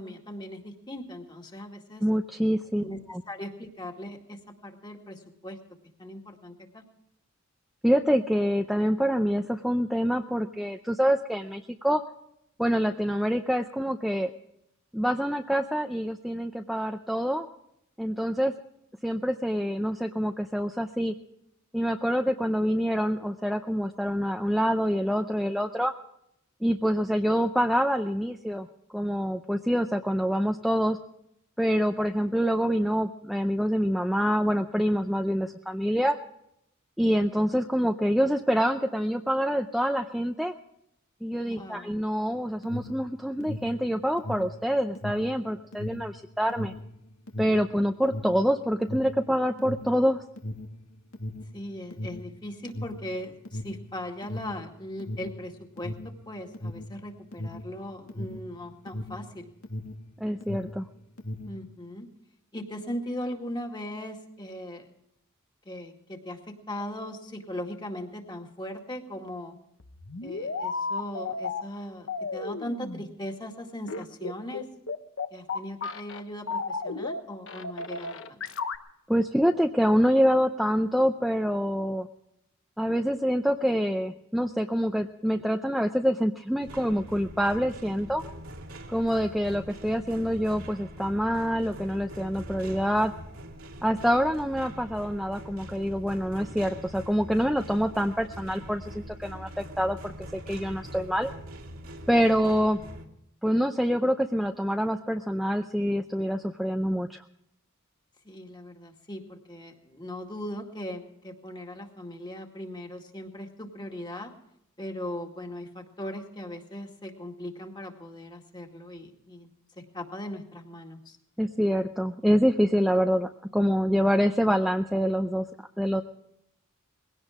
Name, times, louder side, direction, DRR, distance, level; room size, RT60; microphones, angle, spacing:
voice 1, 0.0-2.0 2.8-3.0 3.3-5.6 6.0-6.8 41.4-41.9 51.5-59.5 61.4-62.1 62.5-64.9 65.7-69.6 70.2-74.7 75.3-78.4 108.2-114.3 114.8-119.5 119.8-121.2, left 1 dB, 20° left, 3 dB, 2.1 m, -39 dB
voice 2, 2.0-2.8 3.1-3.2 7.8-12.1 12.6-14.3 14.9-17.5 18.0-18.5 19.0-21.1 21.7-25.9 26.6-28.7 28.9-31.0 31.6-36.2 37.0-40.5 41.2-46.7 47.4-50.2 60.2-60.9 79.1-82.1 82.8-88.2 88.9-93.1 93.8-101.3 102.1-102.8 103.4-107.2 121.4-125.5 125.8-126.0, equal, ahead, 4 dB, 0.6 m, -26 dB
Alarm, 42.3-60.1 60.3-61.6, left 1 dB, 80° left, 2.3 m, -38 dB
sound 1, 69.8-71.6 72.1-73.0 73.9-76.2 76.5-77.2 77.5-78.8, left 4 dB, 65° left, 1.2 m, -33 dB
sound 2, 86.6-103.1, equal, 85° right, 2.4 m, -43 dB
21.0 x 17.0 x 3.6 m, 0.78 s
head